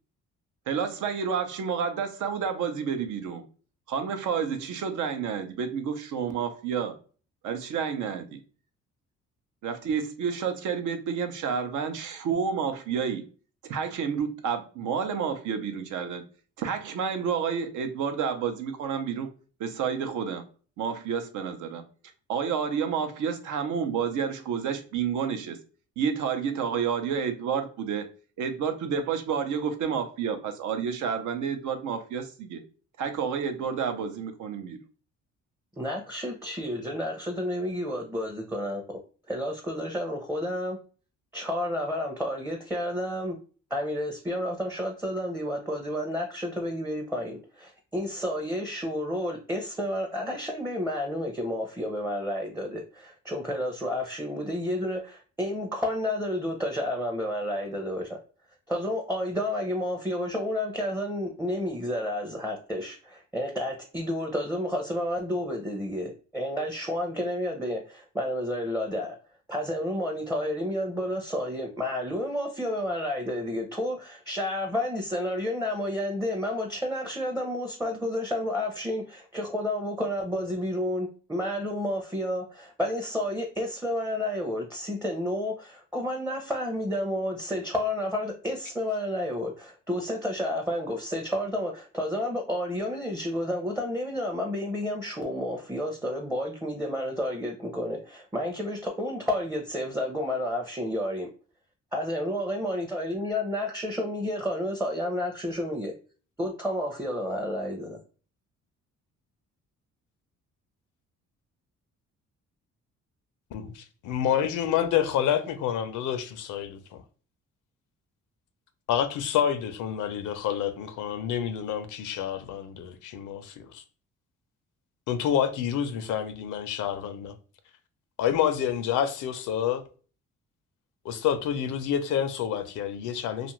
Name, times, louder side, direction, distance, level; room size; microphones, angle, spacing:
voice 1, 0.7-3.4 3.9-6.9 7.4-8.4 9.6-13.2 13.7-16.2 16.6-19.3 19.6-20.4 20.8-21.8 22.3-25.6 26.0-28.1 28.4-32.6 33.0-34.8, right 6 dB, 80° right, 0.6 m, -30 dB
voice 2, 35.8-39.0 39.3-40.8 41.3-43.4 43.7-58.2 58.7-69.2 69.5-101.3 101.9-105.9 106.4-108.0, left 1 dB, 5° right, 0.5 m, -30 dB
voice 3, 113.5-117.0 118.9-123.8 125.1-127.3 128.2-129.8 131.0-133.5, left 9 dB, 80° left, 0.5 m, -28 dB
2.5 x 2.4 x 3.0 m
cardioid pair, 90°, 30 cm